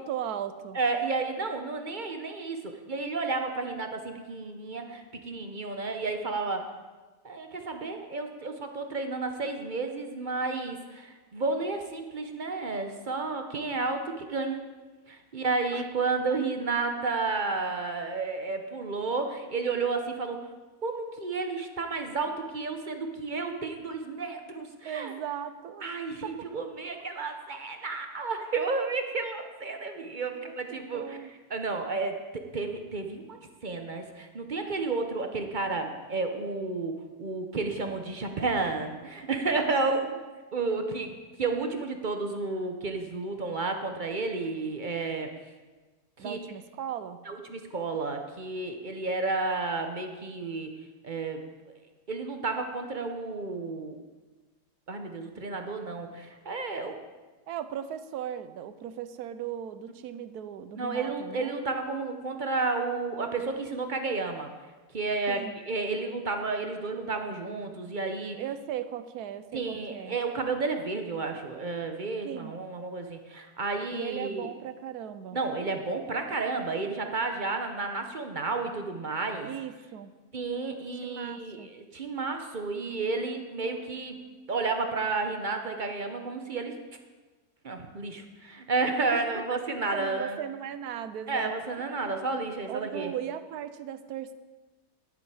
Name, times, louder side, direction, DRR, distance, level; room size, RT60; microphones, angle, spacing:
voice 1, 0.0-0.8 15.7-15.8 24.8-26.5 30.4-31.3 39.8-40.2 46.2-47.2 57.5-61.5 65.3-65.6 68.4-70.2 72.2-72.6 73.9-75.4 79.4-80.1 81.0-81.7 89.1-89.5 89.9-91.5 92.0-92.1 92.7-94.3, right 9 dB, 75° right, 11 dB, 1.2 m, -37 dB
voice 2, 0.7-6.7 7.2-14.6 15.1-20.4 20.8-25.1 25.8-40.0 40.5-41.1 41.4-45.3 46.2-46.4 47.3-50.7 51.0-51.4 52.1-54.0 54.9-57.0 60.8-64.5 64.9-68.4 69.5-74.5 75.3-79.5 80.3-84.2 84.5-86.7 87.6-90.4 91.3-93.1, right 3 dB, 40° right, 5 dB, 0.7 m, -31 dB
11.0 x 8.8 x 4.8 m, 1.3 s
omnidirectional pair, 1.7 m